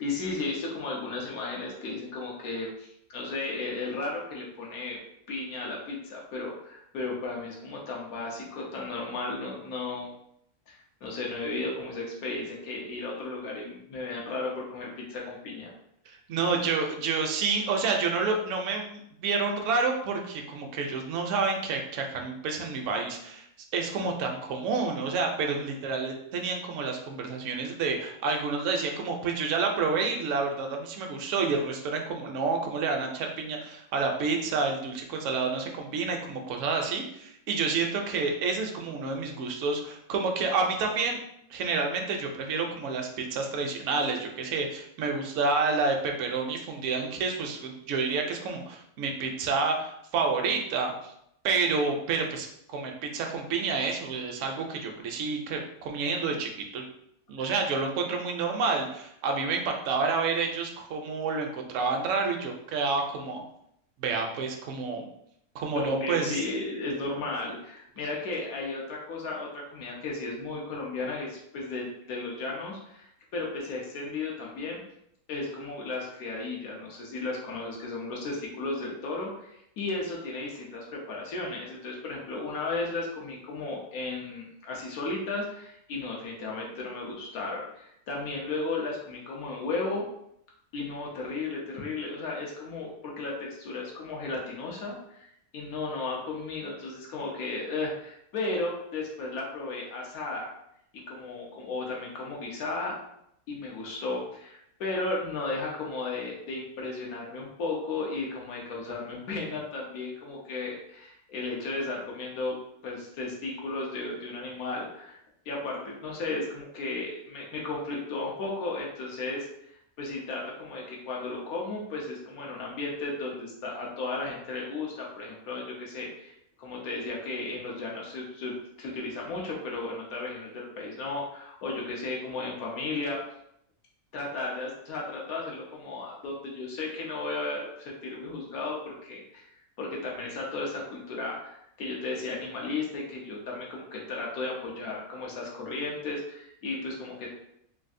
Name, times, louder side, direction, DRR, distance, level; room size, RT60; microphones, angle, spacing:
voice 1, 0.0-5.0 5.3-10.1 10.7-15.7 65.7-74.8 75.3-90.0 90.7-100.5 101.1-103.0 103.5-112.6 112.8-115.2 115.5-119.5 120.0-133.2 134.1-139.5 139.8-147.3, left 3 dB, 90° left, -2 dB, 1.2 m, -34 dB
voice 2, 16.3-23.5 23.7-41.2 41.5-51.1 51.4-56.9 57.3-63.4 64.0-65.0 65.5-66.4, right 4 dB, 65° right, 3 dB, 0.8 m, -29 dB
3.3 x 2.4 x 2.5 m, 0.74 s
omnidirectional pair, 1.5 m